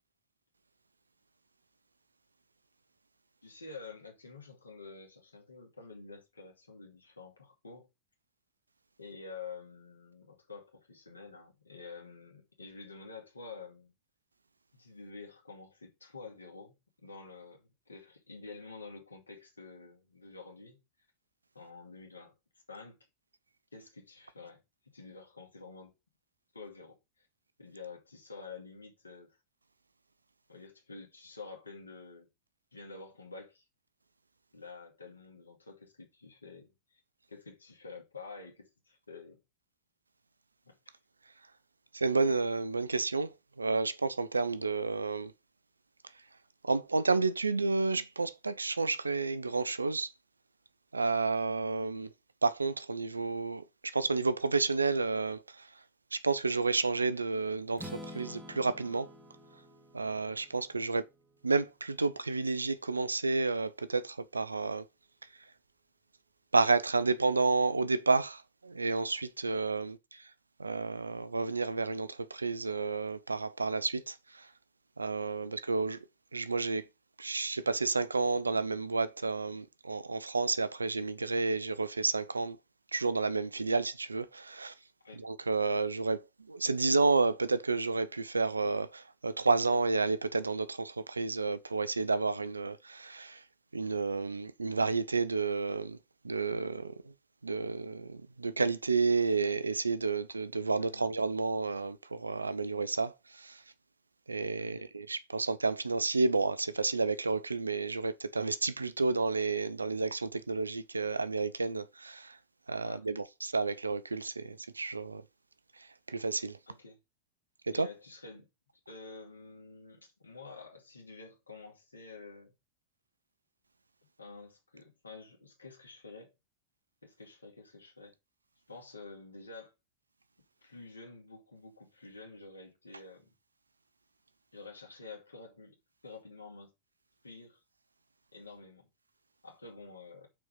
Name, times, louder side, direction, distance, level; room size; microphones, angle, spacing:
voice 1, 3.4-7.9 9.0-13.9 14.7-20.8 21.5-22.3 22.7-23.0 23.7-25.9 26.5-27.3 27.6-29.4 30.5-32.3 32.7-33.6 34.5-37.0 37.3-39.4 40.6-40.8 85.0-85.2 100.8-101.1 104.6-104.9 112.8-113.1 116.7-117.0 117.7-118.5 118.9-122.5 124.2-126.3 127.0-128.1 128.7-129.7 130.6-133.3 134.5-135.8 136.0-136.7 137.2-137.6 138.3-138.9 139.4-140.3, left 4 dB, 75° left, 2.4 m, -49 dB
voice 2, 41.9-43.3 43.6-45.3 46.6-50.1 50.9-52.1 52.4-55.7 56.1-59.1 59.9-61.0 61.4-64.9 66.5-70.2 70.6-74.5 75.0-76.0 76.3-76.9 77.2-82.6 82.9-84.7 85.2-86.2 86.5-93.4 93.7-96.0 96.2-97.1 97.4-103.6 104.3-112.4 112.7-115.2 116.1-116.6 117.7-117.9, right 3 dB, 80° right, 0.6 m, -31 dB
Strum, 57.8-61.7, left 1 dB, 10° right, 1.7 m, -49 dB
6.2 x 4.6 x 5.2 m
figure-of-eight pair, 90°, 0 cm